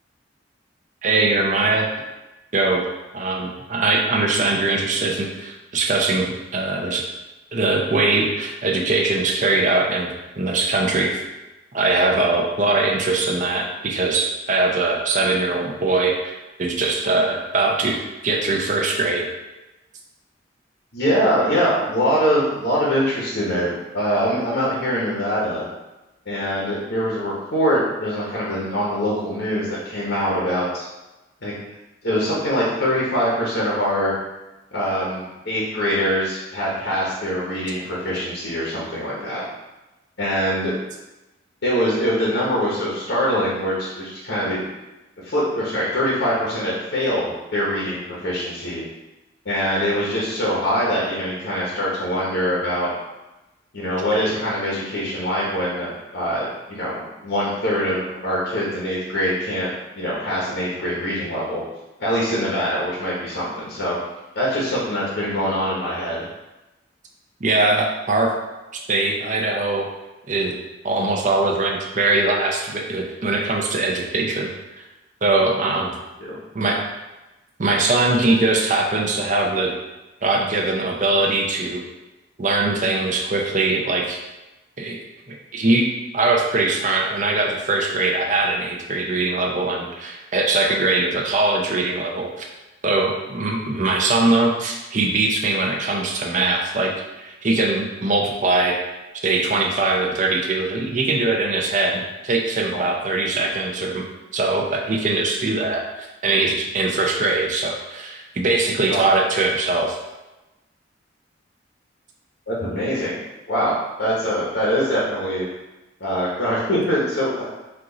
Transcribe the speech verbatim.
Hey, Jeremiah, Joe. Um, I understand you're interested in discussing uh, this, the way education is carried out in, in this country. I have a lot of interest in that because I have a seven-year-old boy who's just uh, about to get through first grade. Yeah, yeah, a lot of lot of interest in it. Uh, I'm I'm out here in Nevada, and there was a report. There's a kind of an, on the local news that came out about. I think it was something like thirty-five percent of our um, eighth graders had passed their reading proficiency or something like that, and it was it, the number was so startling, where it's, it's just kind of the, the flip. Or sorry, thirty-five percent had failed their reading proficiency. And it was just so high that, you know, you kind of start to wonder about, you know, what is kind of education like when, uh, you know, one third of our kids in eighth grade can't, you know, pass an eighth grade reading level, at least in Nevada, which might be something. So that's just something that's been going on in my head. Yeah, our state, Idaho, is almost always ranked very last when it comes to education. So um, my my son, he just happens to have the God-given ability to learn things quickly. Like he, I was pretty smart when I got to first grade. I had an eighth grade reading level, and at second grade, it's a college reading level. So m- my son, though, he beats me when it comes to math. Like he can multiply, say, twenty-five and thirty-two. He, he can do it in his head. It takes him about thirty seconds or so, but he can just do that. And he's in first grade, so he basically taught it to himself. That's amazing. Wow, that's a that is definitely uh, so.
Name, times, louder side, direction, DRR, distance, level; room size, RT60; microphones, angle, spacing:
voice 1, 1.0-1.9 2.5-2.8 3.1-7.0 7.5-10.1 10.4-11.2 11.7-19.3 67.4-68.3 68.9-69.9 70.3-70.6 70.8-74.5 74.8-74.9 75.2-75.9 76.5-76.8 77.6-79.7 80.2-81.8 82.4-84.2 84.8-85.0 85.3-85.9 86.1-92.5 92.8-96.9 97.2-98.8 99.2-104.0 104.3-110.0, right 2 dB, 40° right, 0 dB, 0.6 m, -21 dB
voice 2, 20.9-25.6 26.3-30.9 31.4-31.6 32.0-34.1 34.7-39.5 40.2-40.7 41.6-44.6 45.2-48.8 49.4-52.9 53.7-61.6 62.0-64.0 64.3-66.2 76.2-76.3 76.6-76.8 102.7-102.8 108.6-109.0 112.5-113.2 113.5-115.5 116.0-117.4, equal, 75° left, -6 dB, 1.0 m, -23 dB
4.5 x 2.5 x 3.8 m, 1.0 s
head